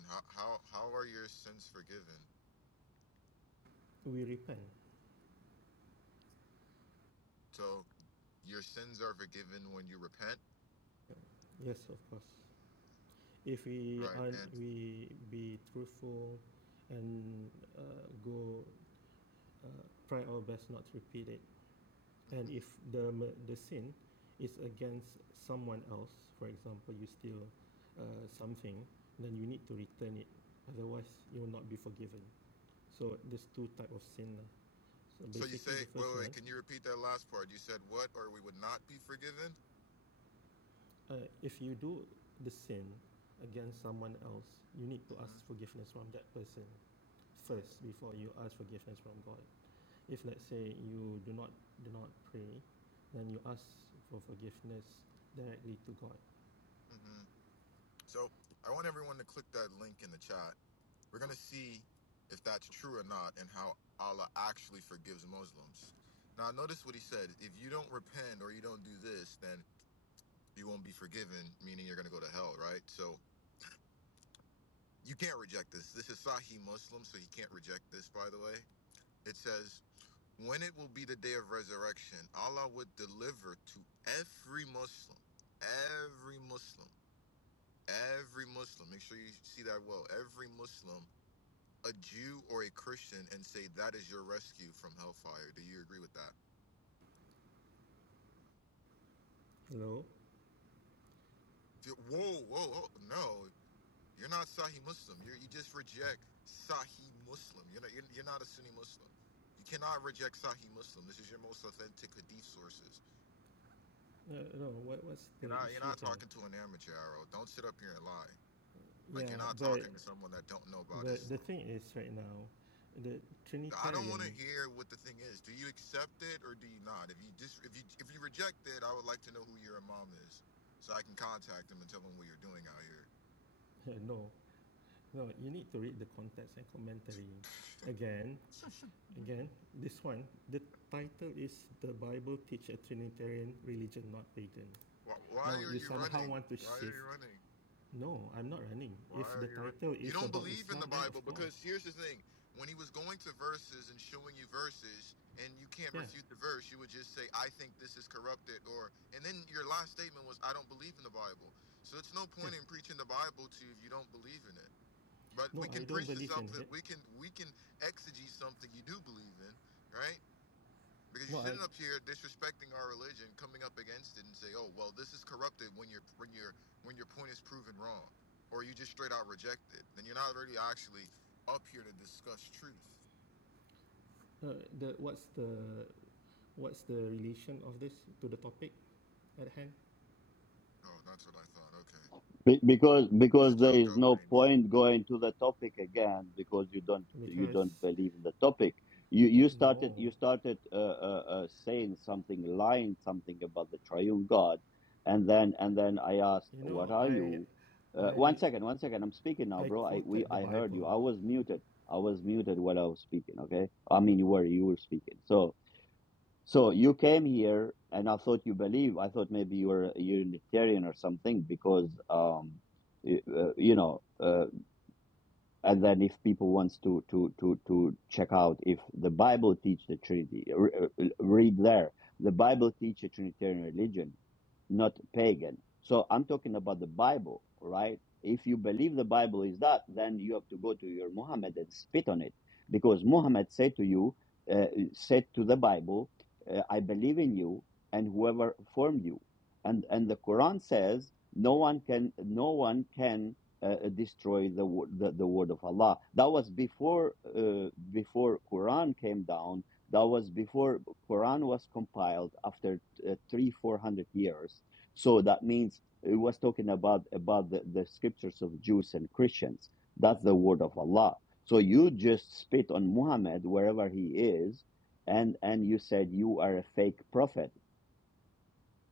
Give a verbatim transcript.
How, how, how are your sins forgiven? We repent. So, your sins are forgiven when you repent? Yes, of course. If we right, are, and we be truthful and uh, go uh, try our best not to repeat it, and if the the sin is against someone else, for example, you steal uh, something, then you need to return it. Otherwise, you will not be forgiven. So there's two types of sin. So, so you say, wait, wait, wait, can you repeat that last part? You said what, or we would not be forgiven? Uh, if you do the sin against someone else, you need to ask forgiveness from that person first before you ask forgiveness from God. If, let's say, you do not do not pray, then you ask for forgiveness directly to God. Mm-hmm. So I want everyone to click that link in the chat. We're going to see if that's true or not and how Allah actually forgives Muslims. Now, notice what he said. If you don't repent or you don't do this, then you won't be forgiven, meaning you're going to go to hell, right? So you can't reject this. This is Sahih Muslim, so he can't reject this, by the way. It says, when it will be the day of resurrection, Allah would deliver to every Muslim, every Muslim, every Muslim, make sure you see that well, every Muslim, a Jew or a Christian, and say that is your rescue from hellfire. Do you agree with that? Hello? Whoa, whoa, whoa, no. You're not Sahih Muslim. You're, you just reject Sahih Muslim. You're not, you're, you're not a Sunni Muslim. You cannot reject Sahih Muslim. This is your most authentic hadith sources. No, no. What, what's you're not, you're not talking to an amateur, Arrow. Don't sit up here and lie. Like, yeah, you're not but, talking to someone that don't know about it. The thing is, right now, the Trinitarian... I don't want to hear what the thing is. Do you accept it or do you not? If you dis, if you if you reject it, I would like to know who your imam is, so I can contact him and tell him what you're doing out here. No, no. You need to read the context and commentary. Again, again. This one, the title is "The Bible Teach a Trinitarian Religion Not Pagan." Why, why now, are you, you somehow running? Want to why shift. Are you running? No, I'm not running. Why if the title is you don't believe Islam, in the Bible, because here's the thing: when he was going to verses and showing you verses, and you can't yeah. refute the verse, you would just say, "I think this is corrupted," or and then your last statement was, "I don't believe in the Bible." So it's no point yeah. in preaching the Bible to you if you don't believe in it. But no, we can preach to something. We can we can exegete something you do believe in, right? Because you're no, sitting I, up here disrespecting our religion, coming up against it and say, "Oh, well, this is corrupted," when your when your when your point is proven wrong, or you just straight out reject it. Then you're not really actually up here to discuss truth. Uh, the what's the what's the relation of this to the topic at hand? Oh, that's what I thought. Okay. Be- because because there is no point going to the topic again because you don't because you don't believe in the topic. You you started no. you started uh, uh, uh, saying something, lying something about the triune God, and then and then I asked, you know, "What are I, you?" Uh, I, one second, one second. I'm speaking now, I bro. I we I Bible. heard you. I was muted. I was muted while I was speaking. Okay, I mean you were you were speaking. So so you came here, and I thought you believe. I thought maybe you were a Unitarian or something because um uh, you know. Uh, And then if people wants to, to, to, to check out if the Bible teach the Trinity, read there. The Bible teach a Trinitarian religion, not pagan. So I'm talking about the Bible, right? If you believe the Bible is that, then you have to go to your Muhammad and spit on it. Because Muhammad said to you, uh, said to the Bible, uh, I believe in you and whoever formed you. And and the Quran says no one can no one can Uh, destroy the, the the word of Allah. That was before uh, before Quran came down. That was before Quran was compiled after uh, three four hundred years. So that means it was talking about about the, the scriptures of Jews and Christians. That's the word of Allah. So you just spit on Muhammad wherever he is, and and you said you are a fake prophet.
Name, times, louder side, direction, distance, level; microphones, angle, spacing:
voice 1, 0.0-2.3 7.5-8.1 8.4-10.4 14.0-14.5 35.3-39.6 45.2-45.4 56.9-57.3 58.1-58.3 58.6-60.5 61.1-61.8 62.3-65.9 66.4-69.6 70.6-73.2 73.6-73.8 75.0-78.6 78.9-85.2 85.6-86.9 87.9-91.1 91.8-96.3 101.8-103.5 104.1-106.2 106.5-109.1 109.6-113.0 115.4-118.4 119.1-119.9 120.2-121.2 123.7-130.4 130.8-133.1 137.4-137.9 138.5-139.3 145.1-146.3 146.6-147.4 149.1-149.7 150.0-164.7 165.3-169.6 169.9-170.2 171.1-176.5 176.8-178.1 178.5-181.1 181.5-183.0 190.8-192.1 193.4-194.5, left 4 dB, 70° left, 2.8 m, -45 dB
voice 2, 3.6-7.1 11.1-36.3 40.0-58.2 65.8-66.4 97.0-98.5 98.8-101.9 103.8-104.3 105.2-106.0 107.3-108.1 108.9-109.7 111.0-111.7 112.1-116.2 116.7-117.3 118.6-120.0 120.8-124.3 125.3-125.6 127.5-128.3 129.6-130.9 131.9-145.1 145.4-147.0 147.6-151.5 152.8-153.0 154.1-154.6 155.2-156.2 157.1-157.2 158.0-158.3 161.8-162.5 163.8-163.9 164.5-166.7 167.7-167.8 169.0-170.0 170.6-171.6 174.3-174.6 176.0-177.2 177.5-177.9 178.5-178.6 180.0-180.2 181.2-181.5 182.1-182.3 182.8-192.5 196.6-197.9 199.5-200.1 201.1-202.6 203.4-204.3 206.5-208.5 209.0-211.1 211.6-212.5, right 2 dB, 45° right, 6.9 m, -48 dB
voice 3, 192.5-198.7 199.1-204.6 205.1-207.4 207.9-211.6 211.9-215.0 215.3-215.5 216.5-222.6 223.0-224.6 225.6-234.1 234.7-235.6 235.8-238.0 238.2-242.3 242.7-244.1 244.5-246.1 246.5-247.6 247.9-249.2 249.6-251.1 251.4-253.3 253.6-259.6 259.9-260.8 261.1-265.7 266.0-269.6 270.0-271.2 271.5-274.6 275.1-277.6, left 2 dB, 15° left, 1.0 m, -30 dB
head